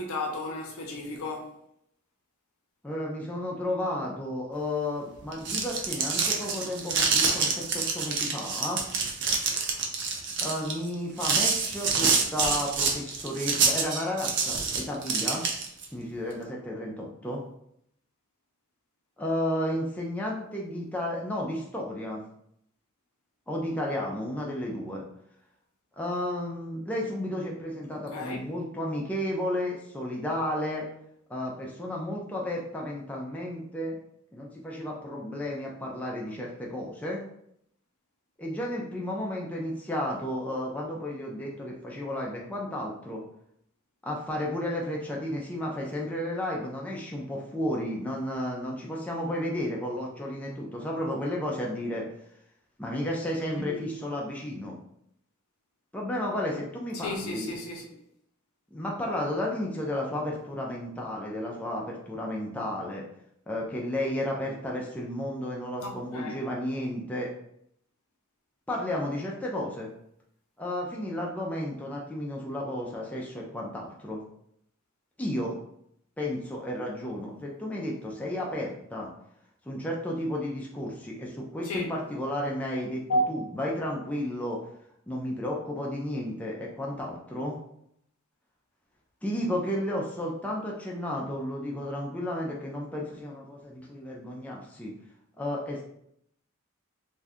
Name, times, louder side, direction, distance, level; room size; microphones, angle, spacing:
voice 1, 0.0-1.6 27.9-28.4 53.6-54.0 56.9-57.9 65.8-66.4 81.6-82.0 83.1-83.3, equal, 75° left, 0.6 m, -33 dB
voice 2, 2.8-8.8 10.4-15.4 15.9-17.4 19.2-22.2 23.5-25.0 26.0-30.9 31.3-34.0 34.3-37.2 38.4-43.2 44.0-52.0 52.8-54.8 55.9-57.5 58.7-63.0 63.5-67.3 68.7-69.9 70.6-74.2 75.2-75.6 76.2-79.1 79.7-84.6 85.1-87.5 89.2-94.9 95.4-95.8, left 1 dB, 5° left, 0.4 m, -32 dB
sound 1, 5.2-15.8, right 5 dB, 55° right, 0.5 m, -27 dB
2.6 x 2.3 x 3.4 m
head